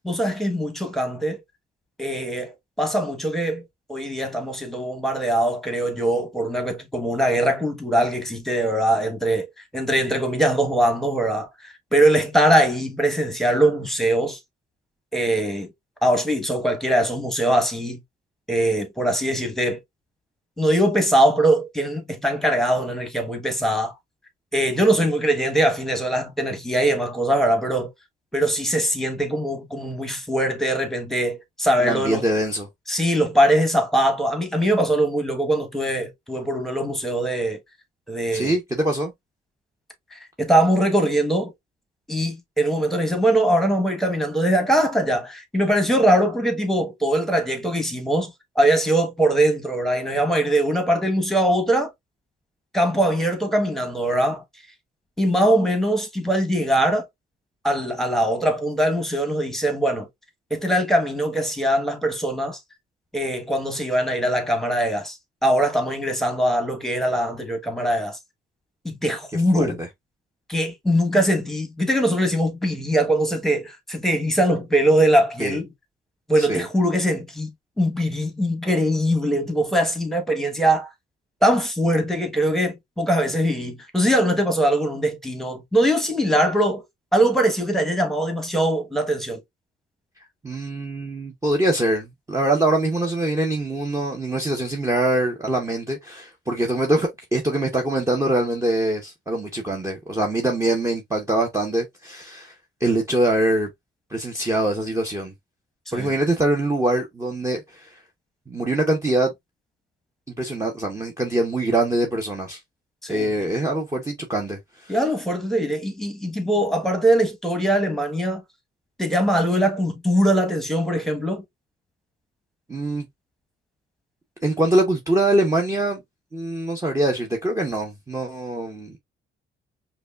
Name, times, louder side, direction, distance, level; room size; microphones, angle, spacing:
voice 1, 0.0-1.4 2.0-3.6 3.9-9.5 9.7-14.4 15.1-15.7 16.0-18.0 18.5-19.8 20.6-23.9 24.5-27.9 28.3-32.2 32.9-37.6 38.1-38.6 40.1-41.5 42.1-48.3 48.6-51.9 52.7-54.4 55.2-57.1 57.6-60.1 60.5-62.6 63.1-68.2 68.8-69.8 70.5-75.7 76.3-80.9 81.4-86.8 87.1-89.4 105.9-106.1 113.0-113.3 114.9-118.4 119.0-121.4, right 1 dB, ahead, 1.2 m, -22 dB
voice 2, 31.8-32.7 38.3-39.1 69.5-69.9 75.4-75.6 76.4-76.6 90.4-102.5 102.8-103.7 104.1-105.3 105.9-107.9 108.5-109.3 110.4-112.6 113.1-114.9 122.7-123.1 124.4-126.0 126.3-129.0, right 1 dB, 15° right, 0.8 m, -23 dB
5.0 x 2.2 x 2.3 m
cardioid pair, 90°, 20 cm